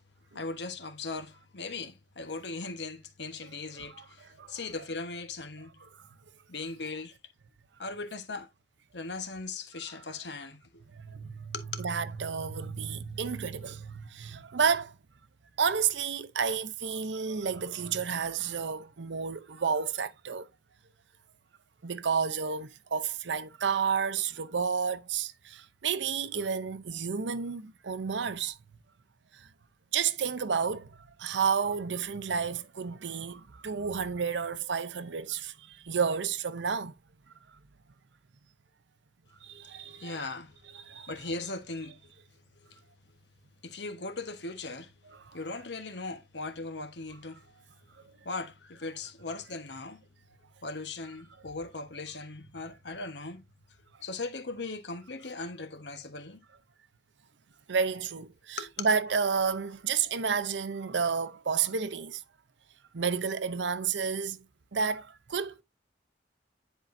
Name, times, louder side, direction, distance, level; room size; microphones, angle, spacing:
voice 1, 0.3-5.7 6.5-7.1 7.8-8.5 8.9-10.8 11.5-11.7 39.9-40.6 41.1-42.0 42.6-42.8 43.6-44.9 45.3-47.4 48.2-50.0 50.6-53.5 54.0-56.4 58.6-58.7, left 3 dB, 75° left, 1.2 m, -39 dB
voice 2, 10.9-14.9 15.6-20.5 21.8-28.6 29.3-29.5 29.9-30.9 31.2-36.9 39.4-40.2 40.7-41.1 45.1-45.4 57.7-62.2 62.9-64.4 64.7-65.6, right 6 dB, 85° right, 0.6 m, -31 dB
10.0 x 4.5 x 2.6 m
head